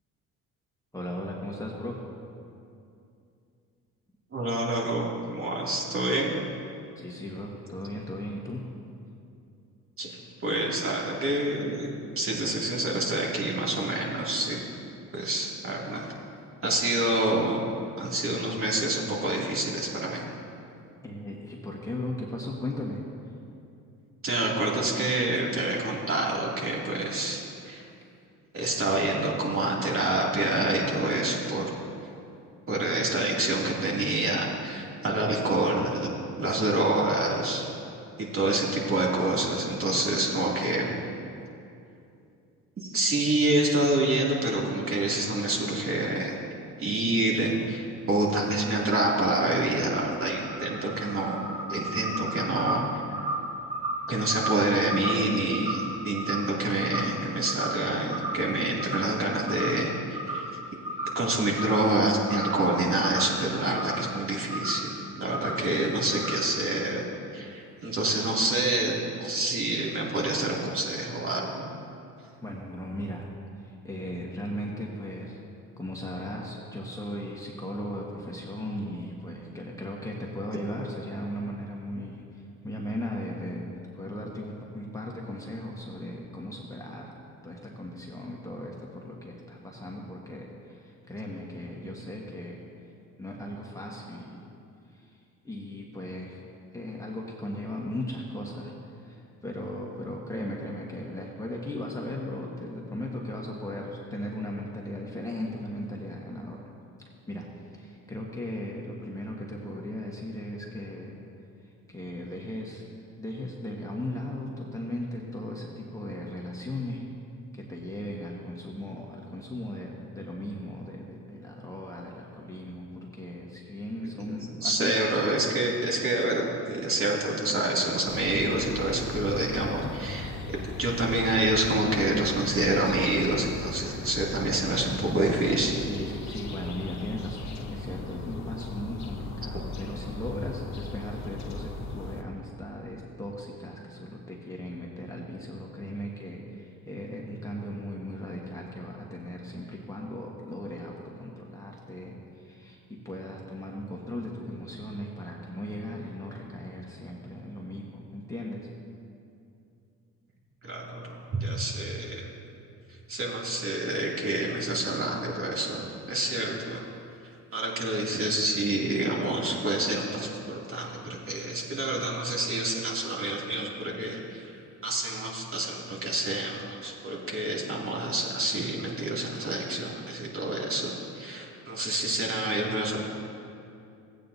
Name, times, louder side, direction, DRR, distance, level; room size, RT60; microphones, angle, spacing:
voice 1, 0.9-2.0 6.9-8.6 21.0-23.0 72.4-73.3 73.6-75.4 75.8-87.1 87.4-92.6 93.2-94.4 94.9-96.4 96.7-106.7 107.3-111.1 111.6-112.8 113.2-117.1 117.5-125.0 133.7-134.1 135.1-158.7, left 1 dB, 10° left, -3 dB, 1.6 m, -37 dB
voice 2, 4.3-6.4 10.0-14.6 15.1-16.1 16.6-17.7 18.0-20.2 24.2-27.9 28.5-31.6 32.7-37.7 38.2-41.0 42.8-46.4 46.8-51.4 51.7-53.0 54.1-60.4 61.1-71.6 124.6-130.3 130.8-135.8 160.6-162.2 163.1-166.8 167.5-183.0, right 2 dB, 40° right, -3 dB, 2.7 m, -27 dB
sound 1, 49.7-57.2 57.4-57.9 58.1-59.2 59.4-59.8 60.1-60.6 60.8-62.0 62.2-64.2 64.5-64.9 65.3-65.7 66.1-66.6, right 1 dB, 15° right, 2.3 m, -34 dB
sound 2, 128.1-142.2, left 3 dB, 50° left, 1.2 m, -38 dB
16.0 x 8.7 x 2.7 m, 2.5 s
supercardioid pair, 70°, 34 cm